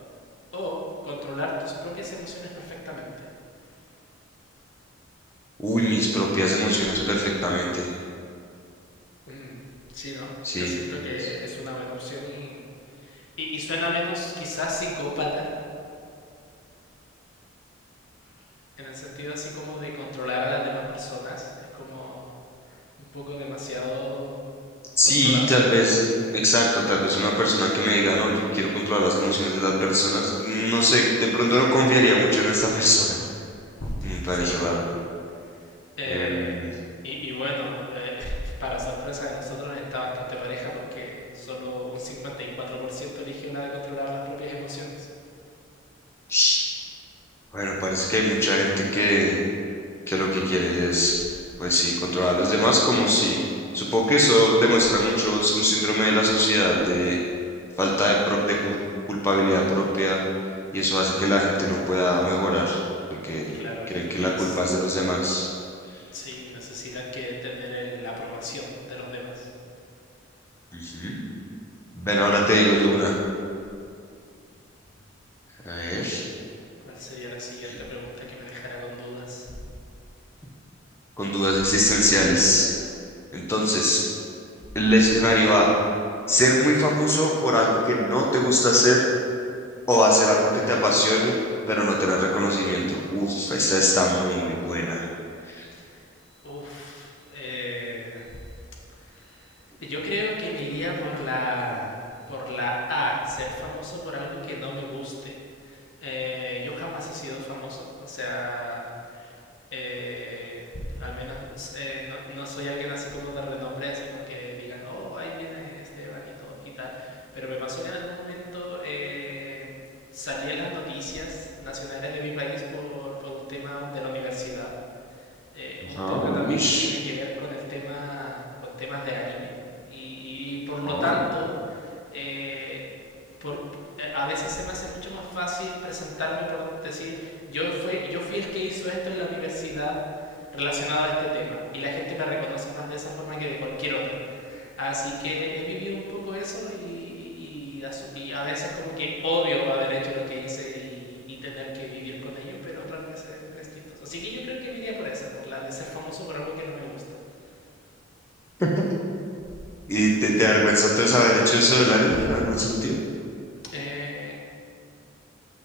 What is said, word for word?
O controlar tus propias emociones perfectamente. Uy, mis propias emociones perfectamente. Mm, sí, ¿no? Sí. Yo siento que es una buena opción y, y, y suena menos quizás psicópata. En el sentido así como de controlar a las demás personas. Es como un poco demasiado... Sí, tal vez, exacto, tal vez una persona que me diga, no, yo quiero controlar las emociones de las personas, no sé, de pronto no confiaría mucho en esta persona. Me parece raro. Eh, y, y bueno, eh, para sorpresa de nosotros está bastante pareja porque solo un cincuenta y cuatro por ciento eligió la de controlar las propias emociones. Bueno, parece que hay mucha gente que, que lo que quiere es, pues sí, controlar a los demás como si, supongo que eso demuestra mucho un síndrome de la sociedad de falta de, pro, de culpabilidad propia y eso hace que la gente no pueda mejorar porque claro, creen que la culpa es de los demás. Sí, necesitan que tener la aprobación de los demás. Uh-huh. Ven, ahora te digo yo una. A ver. ¿Cuál sería la siguiente pregunta que me dejara con dudas? Con dudas existenciales. Entonces, el escenario A, ser muy famoso por algo que no te gusta hacer o hacer algo que te apasione pero no tener reconocimiento. Uf, esta está muy buena. Uf, eh, yo creo que me iría por la, por la A, ser famoso por algo que no me guste. Eh, yo jamás he sido famoso, o sea, eh, al menos eh, no, no soy alguien así como de renombre, así como que digan, oh, ahí viene Esteban y todo y tal, pero me pasó en algún momento, eh, salí en las noticias nacionales de mi país por, por un tema de la universidad, eh, un oh, tema también que tiene que ver con el tema, con temas de anime, y, y por lo tanto, eh, por, a veces se me hace mucho más fácil presentarme por decir, yo fui, yo fui el que hizo esto en la universidad relacionado a este tema y la gente me reconoce más de esa forma que de cualquier otra. Así que he vivido un poco eso y, y, y a veces como que odio haber hecho lo que hice y, y tener que vivir con ello, pero otras veces es distinto. Así que yo creo que iría por esa, por la de ser famoso por algo que no me gusta. ¿Y te, te avergüenza entonces haber hecho eso del año en algún sentido?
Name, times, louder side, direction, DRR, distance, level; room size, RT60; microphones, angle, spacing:
voice 1, 0.5-3.3 9.3-9.6 9.9-12.7 13.0-15.5 18.8-22.3 22.7-24.4 25.0-25.6 33.8-34.9 35.4-35.6 36.0-36.6 37.0-45.1 63.5-64.6 66.1-69.5 72.3-72.7 76.8-79.5 95.7-96.1 96.4-98.4 99.1-99.5 99.8-102.0 102.3-109.4 109.7-119.7 120.1-124.7 125.1-129.5 129.8-132.8 133.4-157.0 162.1-162.2 163.7-164.3, left 1 dB, 75° left, -2 dB, 1.3 m, -32 dB
voice 2, 5.6-7.9 10.4-10.7 11.2-11.3 25.0-26.0 26.3-33.2 34.0-34.8 36.1-36.7 46.3-46.6 47.5-49.4 50.1-51.1 51.6-53.4 53.7-57.2 57.8-58.8 59.1-60.2 60.7-62.8 63.2-63.5 63.9-65.5 70.7-71.2 71.9-73.1 75.6-76.2 77.6-77.8 81.2-82.7 83.3-84.0 84.7-85.7 86.3-89.0 89.9-91.3 91.7-95.1 95.5-95.7 126.0-126.9 130.8-131.1 158.6-158.8 159.9-163.0, equal, 15° left, -2 dB, 0.8 m, -21 dB
7.3 x 6.1 x 4.1 m, 2.4 s
head